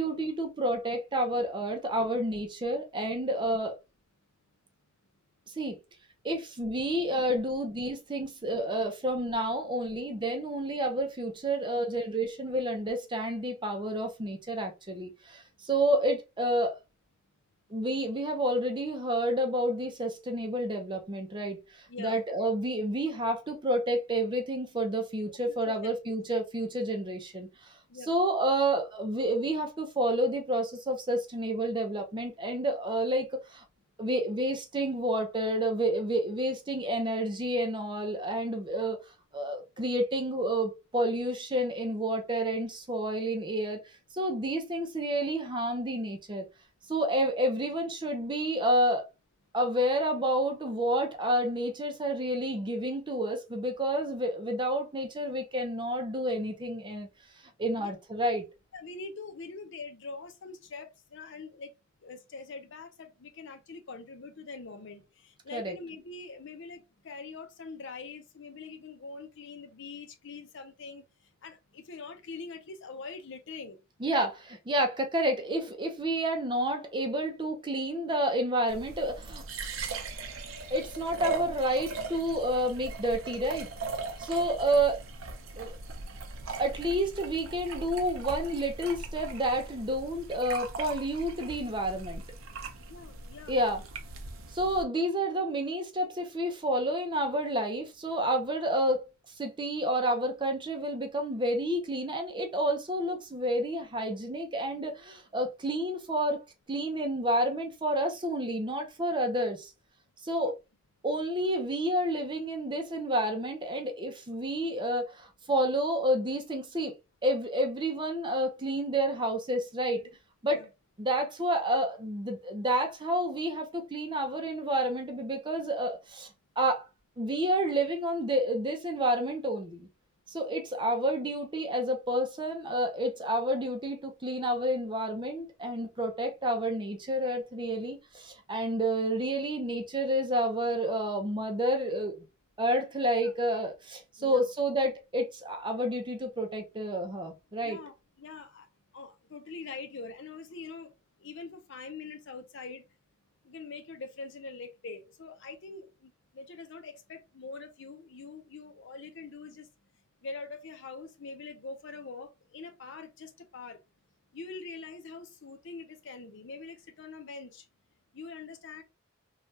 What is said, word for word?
duty to protect our earth, our nature, and uh, see, if we uh, do these things uh, uh, from now only, then only our future uh, generation will understand the power of nature actually. So it uh, we we have already heard about the sustainable development, right? Yeah. That uh, we we have to protect everything for the future, for our future future generation. Yeah. So uh, we, we have to follow the process of sustainable development, and uh, like wa- wasting water, the wa- wa- wasting energy and all, and uh, uh, creating uh, pollution in water and soil in air. So these things really harm the nature. So ev- everyone should be uh, aware about what our natures are really giving to us, because wi- without nature we cannot do anything in in Yeah, earth, right? we need to we need to ta- draw some steps, you know, and like uh, st- setbacks that we can actually contribute to the environment. Like, you know, Correct. maybe maybe like carry out some drives. Maybe like you can go and clean the beach, clean something, and if you're not cleaning, at least avoid littering. Yeah, yeah, co- correct. If if we are not able to clean the environment, uh, it's not our right to uh, make dirty, right? So uh, at least we can do one little step that don't uh, pollute the environment. Yeah, yeah, Yeah. So these are the mini steps if we follow in our life. So our uh, city or our country will become very clean, and it also looks very hygienic and uh, clean, for clean environment for us only, not for others. So only we are living in this environment, and if we uh, follow uh, these things, see, ev- everyone uh, clean their houses, right? yeah, But that's why uh, th- that's how we have to clean our environment, be- because uh, uh, we are living on thi- this environment only. So it's our duty as a person, uh, it's our duty to clean our environment and protect our nature earth really. And uh, really nature is our uh, mother uh, earth, like uh, so yeah. so that it's our duty to protect uh, her, right? Yeah, yeah, uh, totally right here. And obviously, you know, even for five minutes outside, you can make your difference in a leg day. So I think nature does not expect more of you. You, you, all you can do is just get out of your house, maybe like go for a walk in a park, just a park. You will realize how soothing it is can be. Maybe like sit on a bench. You will understand.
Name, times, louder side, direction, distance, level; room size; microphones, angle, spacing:
voice 1, 0.0-3.8 5.6-5.8 6.2-16.8 17.7-33.6 34.0-39.0 39.3-46.5 46.9-49.1 49.5-57.1 57.6-58.4 65.5-65.8 74.0-79.4 80.7-83.7 84.2-85.0 85.6-85.8 86.6-92.2 93.5-93.8 94.5-99.0 99.4-106.4 106.7-109.7 110.2-110.5 111.0-116.9 117.2-120.0 120.4-120.6 121.0-126.3 126.6-126.9 127.2-129.9 130.3-142.2 142.6-147.8, right 1 dB, 25° right, 0.6 m, -30 dB
voice 2, 21.9-22.2 25.6-25.9 27.9-28.1 57.8-57.9 58.7-61.7 62.0-71.0 71.4-73.8 92.9-93.6 110.4-110.5 120.0-120.1 120.4-120.7 143.2-143.3 144.2-144.5 147.6-148.7 148.9-150.9 151.2-152.9 153.4-159.7 160.2-163.8 164.3-167.7 168.1-168.8, left 4 dB, 65° left, 0.6 m, -44 dB
sound 1, 78.7-94.8, right 3 dB, 90° right, 0.6 m, -39 dB
3.2 x 2.4 x 2.7 m
head